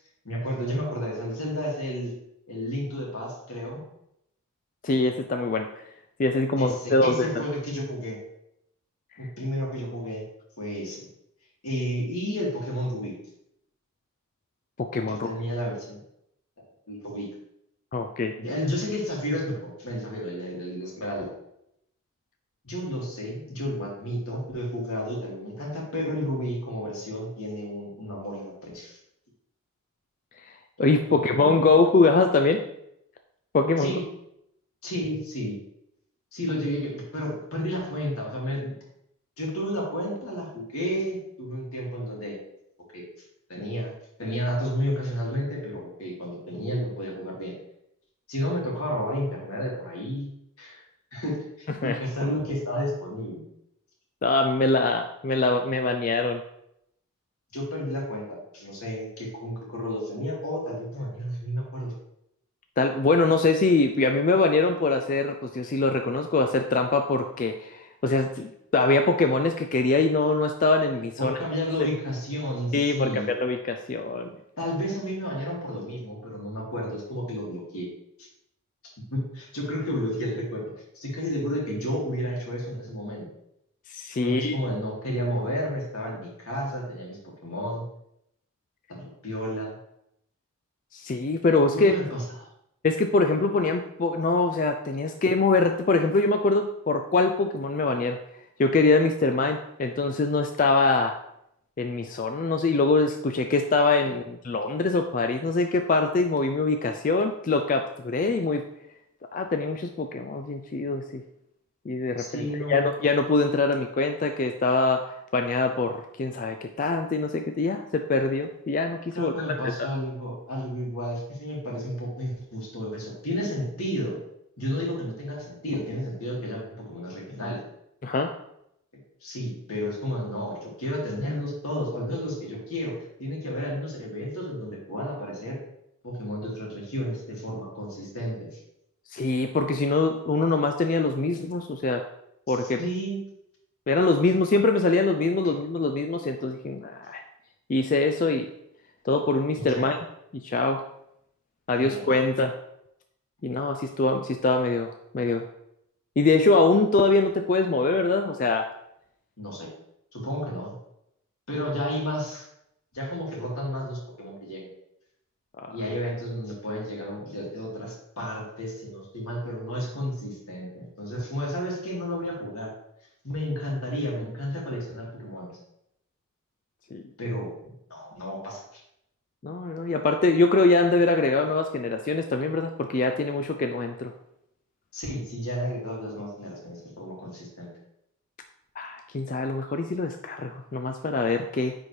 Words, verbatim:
Me acuerdo, yo me acuerdo de esa. El Zelda es el, el Link to the Past, creo. Sí, ese está muy bueno. Sí, ese es como de Ese, dos ese fue el que yo jugué. El primero que yo jugué fue ese. Eh, y el Pokémon Rubí, que Pokémon Rubí. tenía la versión el Rubí. Ok. Ya, yo sé que el Zafiro es mejor, el Zafiro, el, el, el Esmeralda. Yo lo sé, yo lo admito, lo he jugado y también me encanta, pero el Rubí como versión tiene un, un amor y un aprecio. Oye, ¿Pokémon Go jugabas también? Pokémon Go. Sí, sí, sí. Sí, lo llegué, pero perdí la cuenta. O sea, me- yo tuve la cuenta, la jugué, tuve un tiempo en donde, ok, tenía, tenía datos muy ocasionalmente, pero ok, cuando tenía lo podía jugar bien. Si no, me tocaba robar internet de por ahí y usar lo que estaba disponible. Ah, me la, me la, me banearon. Yo perdí la cuenta, no sé qué, con qué correo lo tenía, o tal vez me banearon, ni me acuerdo. Tal, bueno, no sé si a mí me banearon por hacer, pues yo sí lo reconozco, hacer trampa porque, o sea, había Pokémones que quería y no, no estaban en mi Por zona. cambiar la Entonces, ubicación, sí, por cambiar sí. la ubicación. Tal vez a mí me banearon por lo mismo, pero no me acuerdo, es como que lo bloqueé. Yo creo que bloqueé el recuerdo. Estoy casi seguro de que yo hubiera hecho eso en ese momento. Pero es como Sí, de no quería moverme, estaba en mi casa, tenía mis Pokémon, estaba piola. sí, pero es Pudo haber que pasado. Es que, por ejemplo, ponían, po- no, o sea, tenías que moverte. Por ejemplo, yo me acuerdo por cuál Pokémon me banearon. Yo quería míster Mime, entonces no estaba en mi zona, no sé, y luego escuché que estaba en Londres o París, no sé qué parte, y moví mi ubicación, lo capturé y muy... Ah, tenía muchos Pokémon bien chidos, sí. Y de Sí, repente ya no. no, ya no pude entrar a mi cuenta, que estaba baneada por quién sabe qué tanto, y no sé qué, y ya se perdió, y ya no quise Creo que volver a me pasó empezar. algo, algo igual. Es que sí me parece un poco injusto eso. Tiene sentido. Yo no digo que no tenga sentido. Tiene sentido que haya Pokémon regionales. Ajá. Sí, pero es como, no, yo quiero tenerlos todos, o al menos los que yo quiero. Tiene que haber algunos eventos en donde puedan aparecer Pokémon de otras regiones de forma consistente. Sí, porque si no, uno nomás tenía los mismos, o sea, porque Sí, eran los mismos, siempre me salían los mismos, los mismos, los mismos, y entonces dije, "Nah", hice eso y todo por un y míster ya, Man, y chao, adiós ya. cuenta. Y no, sí estuvo, sí estaba medio, medio. Y de hecho, aún todavía no te puedes mover, ¿verdad? O sea, No sé, supongo que no. Pero ya hay más, ya como que rotan más los Pokémon que llegan. Y hay ah, eventos en donde pueden llegar de, de otras partes, si no estoy mal, pero no es consistente. Entonces, como sabes que no lo voy a jugar. Me encantaría, me encanta coleccionar Pokémon, sí. pero no, no va a pasar. No, no, y aparte, yo creo ya han de haber agregado nuevas generaciones también, ¿verdad? Porque ya tiene mucho que no entro. Sí, sí, ya han agregado las nuevas generaciones de forma consistente. Ah, quién sabe, a lo mejor y sí lo descargo, nomás para ver qué.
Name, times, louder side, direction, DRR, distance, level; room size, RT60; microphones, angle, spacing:
voice 1, 0.2-2.1 2.5-3.8 6.6-8.2 9.2-10.2 10.6-11.1 11.6-13.2 15.1-16.0 16.9-17.3 18.4-21.3 22.6-28.9 31.3-31.7 33.8-34.0 34.8-35.6 36.3-38.8 39.4-42.4 42.9-43.0 43.5-43.9 44.2-47.6 48.3-50.3 50.6-50.8 51.1-53.5 57.5-61.9 71.2-73.3 74.6-77.9 78.2-78.3 79.1-80.6 80.9-83.3 84.2-87.8 88.9-89.7 91.7-92.2 112.2-112.9 119.1-124.2 124.6-127.6 129.2-135.6 136.0-138.6 142.5-143.2 149.7-149.9 151.7-152.1 159.4-159.7 160.1-160.7 161.5-162.5 162.9-164.7 165.7-172.7 173.2-175.5 177.2-177.5 177.9-178.8 184.9-187.7, equal, 85° left, -2 dB, 2.2 m, -32 dB
voice 2, 4.8-5.8 6.2-7.3 14.8-15.3 17.9-18.3 30.8-32.6 33.5-33.9 51.8-52.0 54.2-56.4 62.8-71.4 72.7-74.3 83.9-84.5 90.9-91.9 92.8-98.2 98.6-101.1 101.8-108.6 109.3-111.2 111.9-119.3 119.8-119.9 128.0-128.3 139.1-142.0 142.5-142.8 143.9-147.2 147.7-148.5 149.0-150.0 150.3-150.8 151.7-152.5 153.4-155.5 156.2-158.7 165.6-165.7 176.9-177.0 179.4-184.1 188.8-191.7, left 3 dB, 35° left, 6 dB, 0.3 m, -23 dB
9.5 x 4.3 x 3.2 m, 0.78 s
head